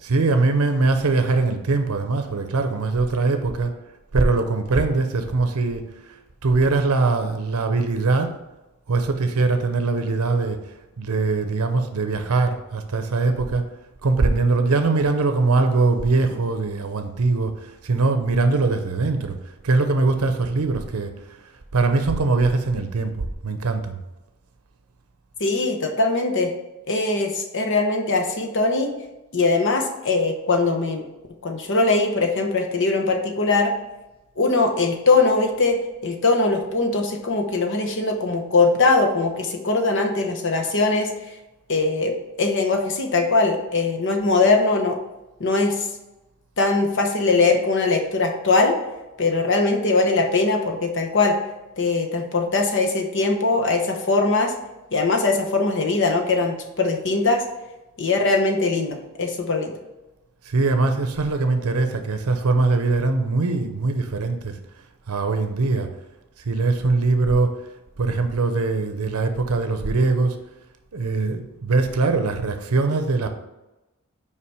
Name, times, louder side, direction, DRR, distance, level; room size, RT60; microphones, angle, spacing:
voice 1, 0.0-3.7 4.1-5.9 6.4-8.3 8.9-10.6 11.0-13.7 14.0-19.4 19.6-21.1 21.7-24.0 60.5-64.6 65.1-65.9 66.5-67.6 68.0-70.4 70.9-73.3, right 3 dB, 80° right, 7 dB, 0.7 m, -21 dB
voice 2, 25.4-26.5 26.9-28.9 29.3-31.0 31.4-33.7 34.4-41.1 41.7-45.0 45.4-45.9 46.6-48.8 49.2-51.4 51.8-54.5 54.9-57.4 58.0-59.8, left 3 dB, 60° left, 3 dB, 1.0 m, -21 dB
5.8 x 4.8 x 4.8 m, 1.0 s
head